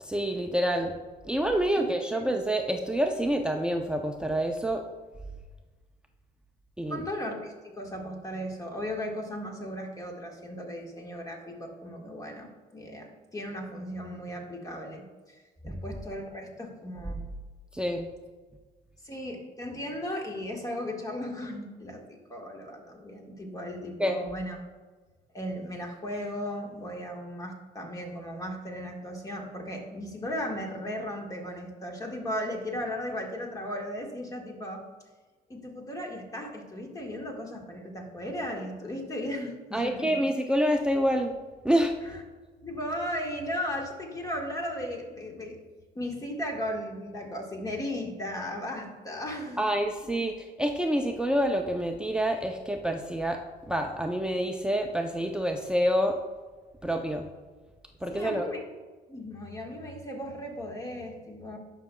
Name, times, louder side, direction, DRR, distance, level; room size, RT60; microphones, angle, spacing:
voice 1, 0.0-1.0 1.2-4.8 6.8-7.1 15.6-15.8 17.7-18.1 24.0-24.2 39.7-41.3 41.6-41.9 49.6-53.4 53.7-56.2 56.8-57.3 58.0-58.5, equal, 5° right, 4 dB, 0.5 m, -27 dB
voice 2, 1.8-2.2 6.9-17.2 19.0-24.6 25.3-34.8 35.5-40.3 42.0-42.2 42.6-45.6 45.9-49.6 58.1-58.6 59.1-61.6, left 1 dB, 20° left, 1 dB, 1.5 m, -36 dB
11.0 x 5.9 x 2.2 m, 1.3 s
cardioid pair, 110°, 17 cm